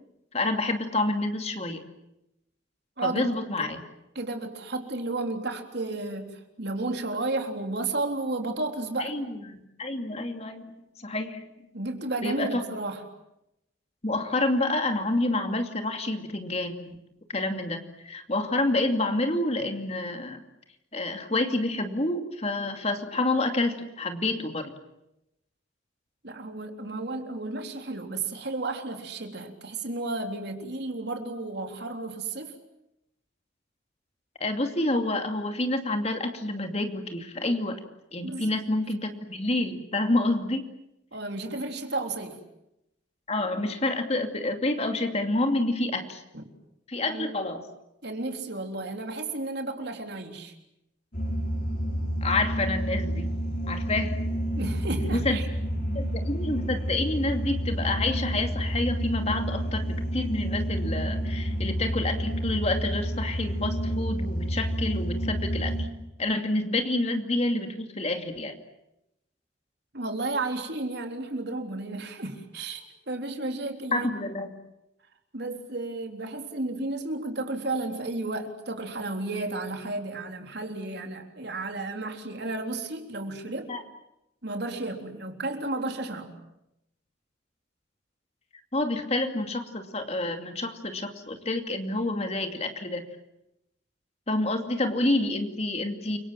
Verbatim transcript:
فأنا باحب الطعم المِزِز شوية، آه، ده فبيضبط بت معايا. كده بتحطّي اللي هو من تحت ليمون شرايح وبصل وبطاطس بقى. أيوه، أيوه، أيوه، أيوه، صحيح. دي بتبقى بيبقى جميلة تحفة. بصراحة. مؤخرًا بقى أنا عمري ما عملت محشي البتنجان وكلام من ده، مؤخرًا بقيت باعمله لإن آآ إخواتي بيحبوه ف فسبحان الله أكلته، حبيته برضه. لأ هو ما هو ال هو المحشي حلو، بس حلو أحلى في الشتا، تحسّي إن هو بيبقى تقيل وبرضه حَر في الصيف؟ آآ بُصّي، هو هو في ناس عندها الأكل مزاج وكيف في أي وقت، يعني في ناس بالضبط. ممكن تاكله بالليل، فاهمة قصدي؟ آه، مش هتفرق شتا أو صيف. آه، مش فارقة ص ص صيف أو شتا، المهم إن في أكل، في أكل أنا خلاص. كان نِفْسي والله، أنا باحس إن أنا باكل عشان أعيش. عارفة أنا الناس دي، عارفاهم. وصدقيني صدقيني وصدقيني الناس دي بتبقى عايشة حياة صحية فيما بعد أكتر بكتير من الناس ال اللي بتاكل أكل طول الوقت غير صحي وfast food وبتشكِّل وبتسبِّك الأكل. أنا بالنسبة لي الناس دي هي اللي بتفوز في الآخر يعني. والله عايشين يعني نحمد ربنا يعني ما فيش مشاكل الحمد يعني. لله. بس باحس إن في ناس ممكن تاكل فعلًا في أي وقت، تاكل حلويات، على حادق، على محلي، يعني على محشي. أنا بُصّي لو شربت ما اقدرش آكل، لو كلت ما اقدرش أشرب. هو بيختلف من شخص لص آآ من شخص لشخص، قُلت لِك إن هو مزاج الأكل ده، فاهمة قصدي؟ طب قولي لي أنتِ أنتِ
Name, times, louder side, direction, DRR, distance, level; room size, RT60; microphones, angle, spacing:
voice 1, 0.3-1.9 3.0-3.8 9.0-10.7 11.0-11.4 12.2-12.6 14.0-17.0 17.3-20.4 20.9-24.7 34.4-37.8 38.1-40.6 43.3-46.2 46.9-47.6 52.2-53.3 53.7-54.2 55.1-55.4 55.9-65.9 66.2-68.6 73.9-74.5 83.7-83.8 88.7-93.0 94.3-96.2, left 2 dB, 35° left, 5 dB, 2.7 m, -28 dB
voice 2, 3.0-3.3 3.6-3.7 4.2-9.1 11.7-13.0 26.2-32.6 38.2-38.6 41.1-42.4 46.3-46.5 47.0-47.4 48.0-50.5 54.5-55.5 69.9-74.1 75.3-83.7 84.4-86.3, right 2 dB, 60° right, 4 dB, 3.7 m, -33 dB
sound 1, 51.1-65.9, equal, 50° left, 4.7 m, -29 dB
29.5 x 24.5 x 7.6 m, 0.86 s
head